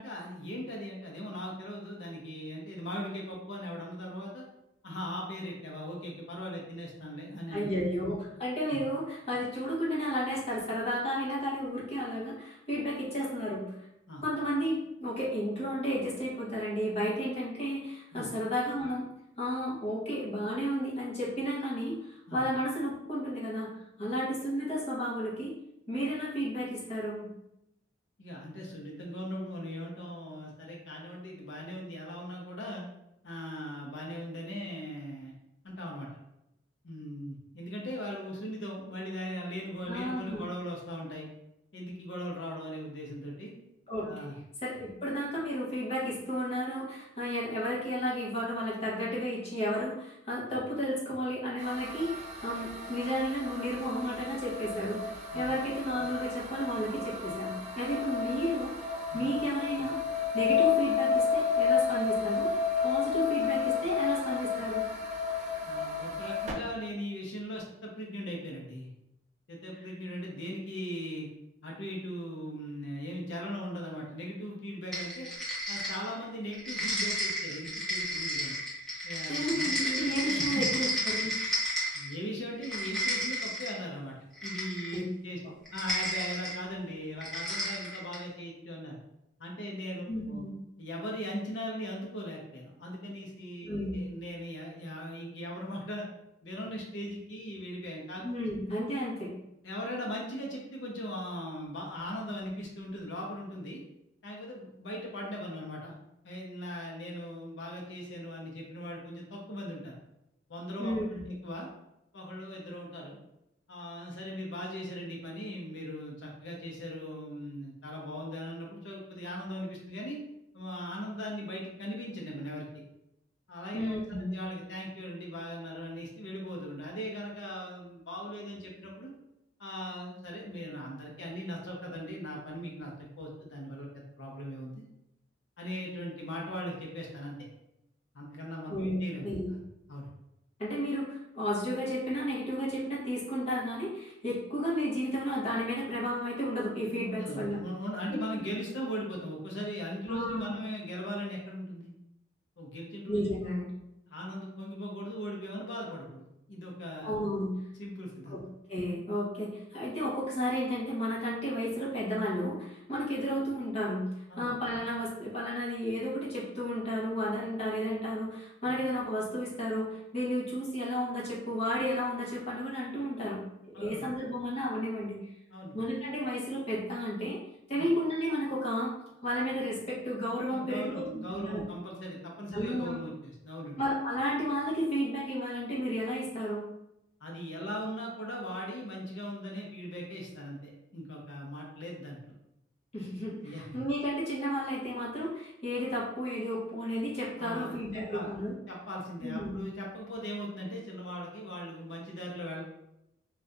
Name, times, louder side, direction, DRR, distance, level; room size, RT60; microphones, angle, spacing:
voice 1, 0.0-4.4 4.8-7.7 14.1-14.2 18.1-18.3 22.3-22.4 28.2-32.8 33.2-35.3 35.6-36.1 36.8-41.3 41.7-43.5 44.0-44.3 55.3-55.5 59.1-59.2 65.6-68.9 69.5-71.3 71.6-75.3 75.7-78.6 79.0-79.7 80.2-80.7 81.9-85.0 85.2-85.4 85.7-89.0 89.4-90.4 90.8-96.1 96.4-98.2 99.6-103.8 104.2-105.9 106.2-110.0 110.5-110.9 111.3-111.7 112.1-113.2 113.7-120.2 120.5-122.8 123.5-129.1 129.6-134.9 135.6-137.5 138.1-139.3 139.9-140.1 147.1-151.9 152.6-153.6 154.1-157.1 157.8-158.4 164.3-164.5 168.7-168.8 173.7-174.1 175.5-175.8 177.7-177.9 180.5-183.8 187.2-192.3 193.4-193.8 197.4-198.3 198.7-202.6, equal, 70° left, -2 dB, 0.7 m, -39 dB
voice 2, 7.5-13.7 14.2-19.1 19.4-23.7 24.0-25.5 25.9-27.3 39.9-40.4 43.9-44.3 44.6-58.7 59.1-60.0 60.3-62.5 62.8-64.9 79.3-81.3 84.9-85.0 90.1-90.6 93.7-93.9 98.2-99.3 110.8-111.3 123.7-124.3 138.7-139.0 139.2-139.5 140.6-147.6 148.1-148.2 150.1-150.5 153.1-153.7 157.0-157.5 158.3-158.4 158.7-164.1 164.4-175.1 175.7-177.4 177.7-178.9 179.2-181.6 182.5-183.0 183.8-186.7 192.9-198.5 199.2-199.6, equal, 35° left, -6 dB, 0.9 m, -33 dB
sound 1, 51.6-66.5, left 6 dB, 40° right, 0.5 m, -31 dB
sound 2, 74.9-76.2 76.5-82.1 82.5-83.8 84.4-85.0 85.7-86.5 87.2-88.2, equal, 5° left, 0.9 m, -32 dB
2.6 x 2.3 x 3.4 m, 0.84 s
head